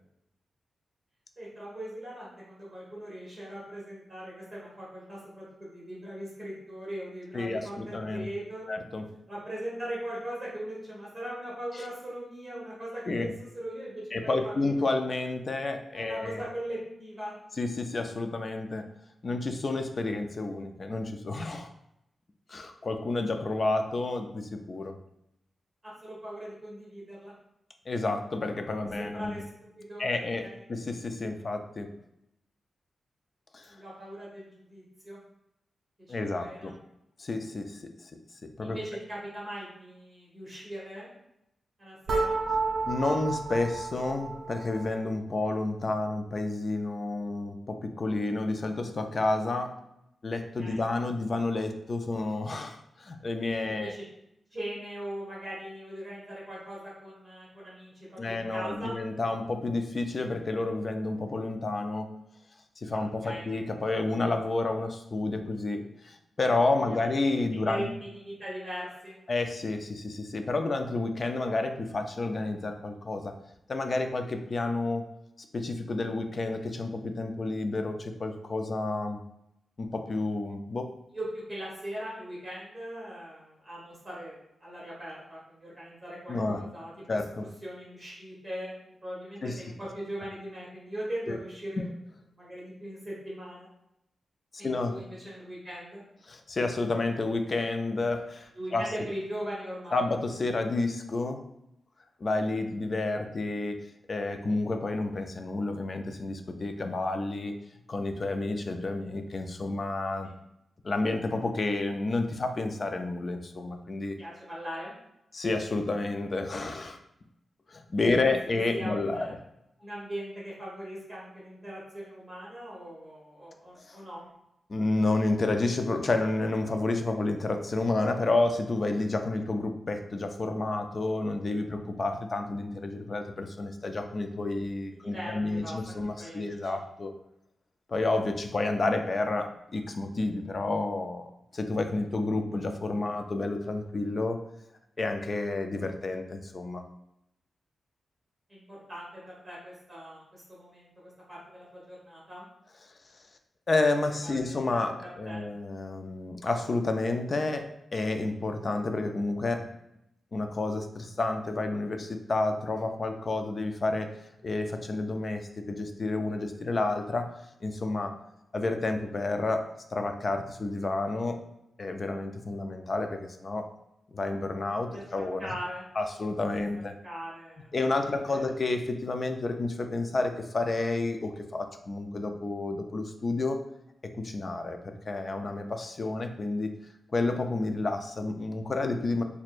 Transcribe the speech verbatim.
E tra poesia ilarante quando qualcuno riesce a rappresentare questa è una facoltà soprattutto di di bravi scrittori o di Sì, bravi content assolutamente, creator, certo. rappresentare qualcosa che uno dice: "Ma sarà una paura solo mia, una cosa che penso Sì. solo io", invece E poi poi quando puntualmente, è una cosa ehm collettiva. sì, sì, sì, assolutamente. Non ci sono esperienze uniche, non ci sono. Qualcuno ha già provato di sicuro. Ha solo paura di condividerla. Esatto, perché poi Di vabbè sembrare non stupido eh, eh, sì, sì, sì, infatti. La paura del giudizio che ci frena. Esatto. Sì, sì, sì, sì, sì, proprio Invece ti que capita mai di di uscire alla sera? Non spesso, perché vivendo un po' lontano, un paesino un po' piccolino, di solito sto a casa, letto, Eh. divano, divano, letto, sono le Invece mie cene o magari vuoi organizzare qualcosa con con amici proprio Eh in no, casa? diventa un po' più difficile perché loro vivendo un poco lontano si fa un po' Okay. fatica, poi una lavora, una studia e così. Però magari Avete duran ritmi di vita diversi. Eh sì, sì, sì, sì, sì, però durante il weekend magari è più facile organizzar qualcosa. Te magari hai qualche piano specifico del weekend che c'è un po' più tempo libero, c'è qualcosa un po' più boh. Io più che la sera, il weekend, amo stare all'aria aperta, quindi organizzare Ah, qualcosa, tipo certo. escursioni, uscite. Sì, Probabilmente sei un sì, po' più sì. giovane di me, quindi io tendo ad Sì. uscire magari di più in settimana. Sì, E tu no. invece nel weekend? Sì, assolutamente, weekend, Il weekend è per i classico giovani ormai. sabato sera disco, vai lì, ti diverti, ehm, comunque poi non pensi a nulla, ovviamente sei in discoteca, balli con i tuoi amici, le tue amiche, insomma l'ambiente proprio che non ti fa pensare a nulla insomma, Ti quindi piace ballare? sì, assolutamente. Bere Pensi che e sia un ballare. un ambiente che favorisca anche l'interazione umana o o o no? Non interagisce pro cioè non non favorisce proprio l'interazione umana, però se tu vai lì già con il tuo gruppetto già formato, non devi preoccuparti tanto di interagire con le altre persone, stai già con i tuoi Ti con i tuoi diverti, amici, basta con i insomma tuoi sì, amici. esatto. Poi ovvio ci puoi andare per X motivi, però se tu vai con il tuo gruppo già formato, bello tranquillo, è anche divertente insomma. È importante per te questa questo momento, questa parte della tua giornata? Eh, ma sì, Vale sempre insomma, per te? ehm, assolutamente è importante perché comunque una cosa stressante, vai in università, trova qualcosa, devi fare, ehm, faccende domestiche, gestire una, gestire l'altra, insomma avere tempo per stravaccarti sul divano è veramente fondamentale perché se no vai in burnout e ciaone. Staccare, Assolutamente. E staccare un'altra cosa che effettivamente ora che mi ci fai pensare che farei o che faccio comunque dopo dopo lo studio è cucinare, perché è una mia passione, quindi quello proprio mi rilassa, mhmm, ancora di più di ma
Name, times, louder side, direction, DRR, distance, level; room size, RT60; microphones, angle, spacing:
voice 1, 1.4-8.7 9.3-14.9 15.9-17.4 25.8-27.3 29.0-30.1 30.4-30.6 33.7-35.2 36.1-36.7 38.6-41.1 41.8-42.4 50.6-50.8 53.7-54.0 54.5-59.0 62.9-63.5 66.8-67.1 67.6-69.1 81.1-84.3 84.6-87.2 87.6-88.7 89.0-91.9 92.3-93.7 94.6-96.0 98.5-100.1 110.2-110.4 114.2-114.9 118.2-118.3 118.7-119.3 119.8-124.2 134.9-136.6 148.5-152.5 154.2-154.6 155.2-155.4 174.9-175.0 175.4-175.8 176.5-176.6 177.0-178.0 178.3-178.5, right 1 dB, 25° right, -6 dB, 1.3 m, -40 dB
voice 2, 7.3-8.3 8.7-9.2 13.1-13.3 14.1-16.4 17.6-18.9 19.2-21.7 22.5-25.0 27.9-29.4 30.0-31.9 33.5-33.8 36.1-36.8 37.2-38.1 38.4-38.8 42.9-49.8 50.2-53.9 58.2-62.2 62.8-67.9 69.3-73.3 73.7-75.0 75.5-79.2 79.8-80.9 86.3-86.7 87.1-87.5 89.4-89.6 91.3-91.4 94.6-95.0 96.3-98.9 99.9-101.5 102.2-107.6 107.9-110.3 110.8-114.2 115.3-117.0 117.7-119.3 123.8-124.0 124.7-137.1 137.9-141.3 141.5-144.4 145.0-146.8 153.7-159.7 160.3-167.3 167.6-168.1 168.5-171.4 171.8-173.7 174.1-175.5 176.0-176.9 177.7-183.6 184.0-186.7 187.1-189.2, left 2 dB, 40° left, 6 dB, 0.4 m, -30 dB
sound 1, 42.1-45.0, right 3 dB, 85° right, 0.5 m, -31 dB
5.9 x 2.2 x 2.4 m, 0.83 s
wide cardioid pair, 130°, 0 cm